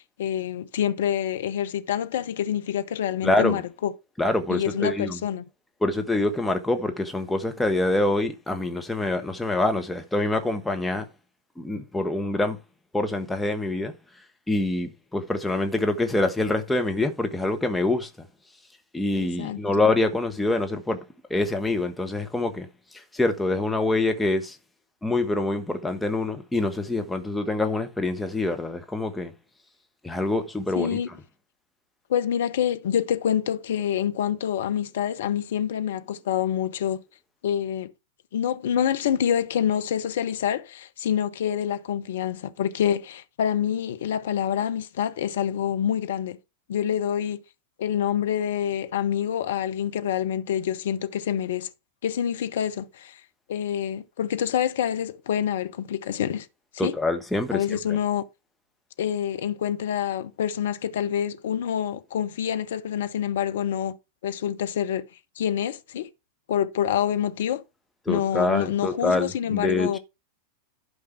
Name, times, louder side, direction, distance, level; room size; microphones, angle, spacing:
voice 1, 0.2-3.9 4.5-5.4 19.1-19.6 30.8-31.1 32.1-37.0 37.4-37.9 38.3-46.4 46.7-47.4 47.8-51.7 52.0-53.2 53.5-56.5 56.8-56.9 57.5-58.2 59.0-63.9 64.2-65.0 65.4-66.1 66.5-67.6 68.1-70.0, left 9 dB, 60° left, 0.9 m, -26 dB
voice 2, 3.2-3.6 4.2-5.2 5.8-11.0 11.6-12.6 12.9-13.9 14.5-18.3 18.9-21.0 21.3-22.7 22.9-24.6 25.0-29.3 30.0-31.0 56.8-58.0 68.1-70.0, left 2 dB, 5° left, 1.3 m, -25 dB
11.5 x 5.3 x 4.5 m
figure-of-eight pair, 90°, 0 cm